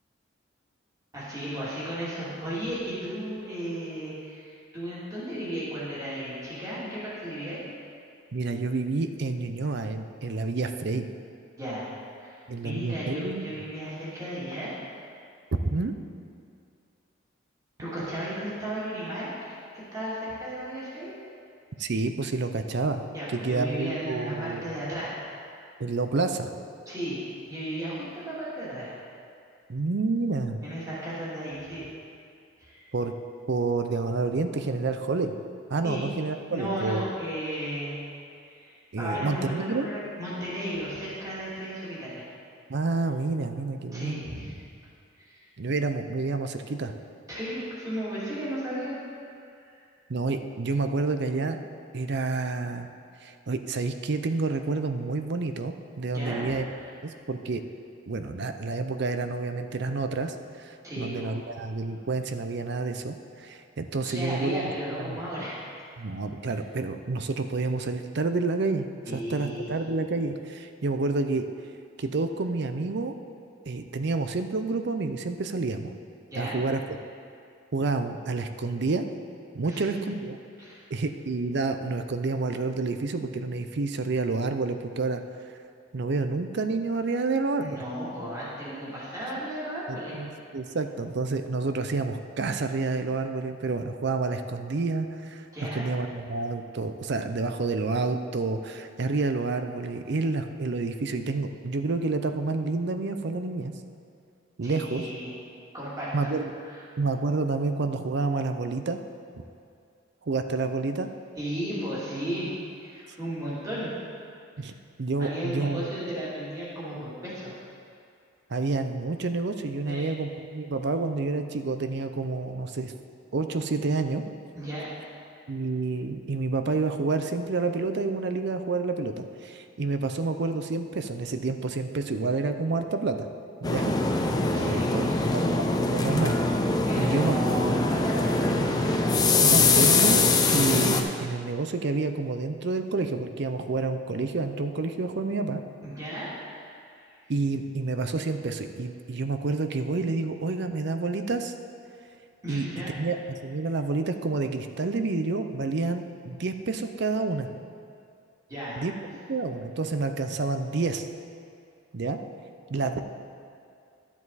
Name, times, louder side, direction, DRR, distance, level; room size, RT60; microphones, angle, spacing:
voice 1, 1.1-7.6 11.6-11.9 12.2-14.7 17.8-19.5 19.9-21.1 23.1-25.1 26.9-27.2 27.5-28.9 30.6-31.9 32.6-32.9 35.8-36.1 36.5-38.0 38.5-42.3 43.9-44.5 45.1-45.4 47.3-49.0 49.3-49.7 56.1-56.9 60.8-61.3 64.0-65.6 69.0-69.8 76.3-76.6 79.6-80.0 80.6-80.8 87.6-90.2 95.5-95.8 104.6-105.3 105.7-106.3 106.6-106.8 111.3-113.9 115.2-117.6 119.9-120.1 124.6-124.9 134.5-135.3 135.8-136.1 136.9-138.9 139.3-139.4 145.8-146.3 146.6-146.7 147.0-147.1 152.4-152.9 158.5-158.8, equal, 20° right, -9 dB, 2.7 m, -34 dB
voice 2, 8.3-11.1 12.5-13.4 15.6-15.9 21.8-23.0 23.3-24.7 25.8-26.5 29.7-30.6 32.9-33.1 33.5-35.3 35.7-37.1 38.9-39.9 42.7-44.2 45.6-46.9 50.1-51.6 51.9-52.9 53.2-56.7 57.0-57.6 58.1-64.7 65.0-65.2 66.0-71.5 72.0-73.1 73.7-75.9 76.4-76.8 77.7-79.1 79.5-80.4 80.9-85.2 85.9-87.8 89.9-103.8 104.6-105.0 106.1-106.5 107.0-109.0 109.3-109.4 110.3-111.1 114.6-114.7 115.0-115.9 118.5-122.9 123.3-124.2 125.5-133.3 133.6-136.4 137.0-137.8 139.4-145.6 147.3-151.5 152.5-152.7 153.0-153.2 153.4-157.5 158.8-158.9 159.3-161.1 161.9-162.2 162.7-163.0, right 3 dB, 60° right, 8 dB, 0.6 m, -29 dB
sound 1, 133.6-141.0, left 3 dB, 20° left, 0.5 m, -23 dB
12.0 x 7.3 x 4.1 m, 2.4 s
head